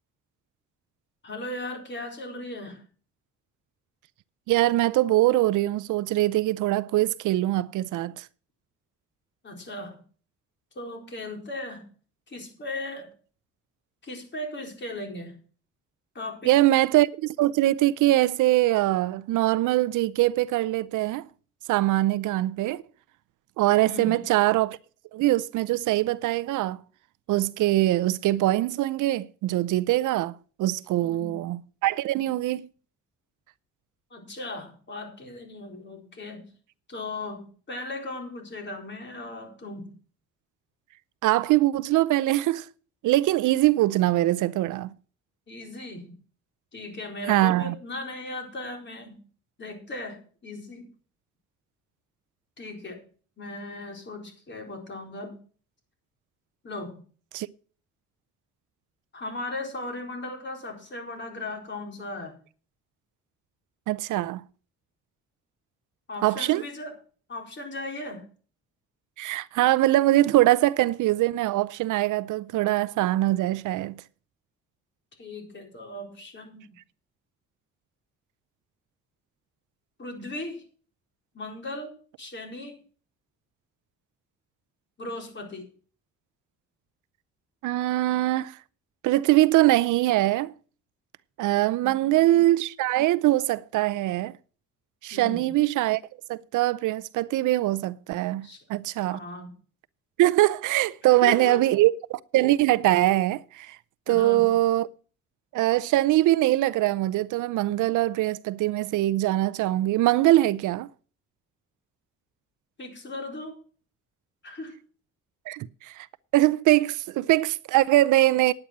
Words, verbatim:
Hello यार, क्या चल रही है? यार मैं तो बोर हो रही हूँ, सोच रही थी कि थोड़ा क्विज खेलूं आपके साथ। अच्छा, तो खेलते हैं। किस पे किस पे क्विज खेलेंगे? यार टॉपिक? मैं तो ऐसे सोच रही थी कि ऐसे नॉर्मल जीके पे कर लेते हैं, सामान्य ज्ञान पे। और ऐसे मैं हम्म। चार ऑप्शन दूंगी, उसमें जो सही बताएगा उसके उसके पॉइंट्स होंगे। जो जीतेगा उसको हम्म, पार्टी देनी होगी। अच्छा, पार्टी देनी होगी, ओके। तो पहले कौन पूछेगा, मैं और तुम? आप ही पूछ लो पहले लेकिन इजी पूछना मेरे से थोड़ा। इजी? ठीक है, मेरे को भी हाँ। उतना नहीं आता है। मैं देखते हैं। इजी, ठीक है। मैं सोच के बताऊंगा। लो, जी। हमारे सौरमंडल का सबसे बड़ा ग्रह कौन सा है? अच्छा। Options option. भी जा, ऑप्शन चाहिए? हाँ, मतलब मुझे थोड़ा सा कंफ्यूजन है, ऑप्शन आएगा तो थोड़ा आसान हो जाए शायद। ठीक है, तो ऑप्शन: पृथ्वी, मंगल, शनि, बृहस्पति। आ, पृथ्वी तो नहीं है। आ, मंगल हम्म। शायद हो सकता है। शनि हम्म। भी शायद हो सकता है, बृहस्पति भी हो सकता है। श- अच्छा हाँ। तो मैंने अभी एक ऑप्शन ही हटाया है। तो हाँ, अ, शनि भी नहीं लग रहा मुझे, तो मैं मंगल और बृहस्पति में से एक जाना चाहूंगी। मंगल है क्या? फिक्स कर दो। फिक्स फिक्स अगर नहीं नहीं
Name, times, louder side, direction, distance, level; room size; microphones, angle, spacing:
voice 1, 1.2-2.8 9.4-10.0 10.7-11.9 12.3-13.1 14.0-15.4 16.1-16.5 23.8-24.2 31.0-31.4 34.1-36.5 36.9-39.9 45.5-46.1 46.7-49.2 49.6-50.9 52.6-53.0 53.4-55.4 56.6-57.0 59.1-62.4 66.1-67.0 67.3-68.3 75.2-76.7 80.0-80.6 81.3-82.8 85.0-85.7 91.8-92.4 95.1-95.5 98.4-98.6 99.1-99.5 101.0-101.6 104.1-104.5 112.8-113.6 114.4-114.8, left 2 dB, 35° left, 4.3 m, -37 dB
voice 2, 4.5-8.3 16.5-21.3 21.7-22.8 23.6-24.8 25.1-26.8 27.3-32.7 41.2-42.7 43.0-44.9 47.3-47.7 57.3-57.5 63.9-64.4 66.2-66.6 69.2-73.9 87.6-88.6 89.0-90.5 91.4-94.3 95.0-96.0 96.3-99.2 100.2-103.8 104.1-104.9 105.5-110.9 115.5-116.1 116.3-118.5, right 16 dB, 80° right, 0.6 m, -23 dB
10.0 x 8.8 x 6.0 m
cardioid pair, 90°, 30 cm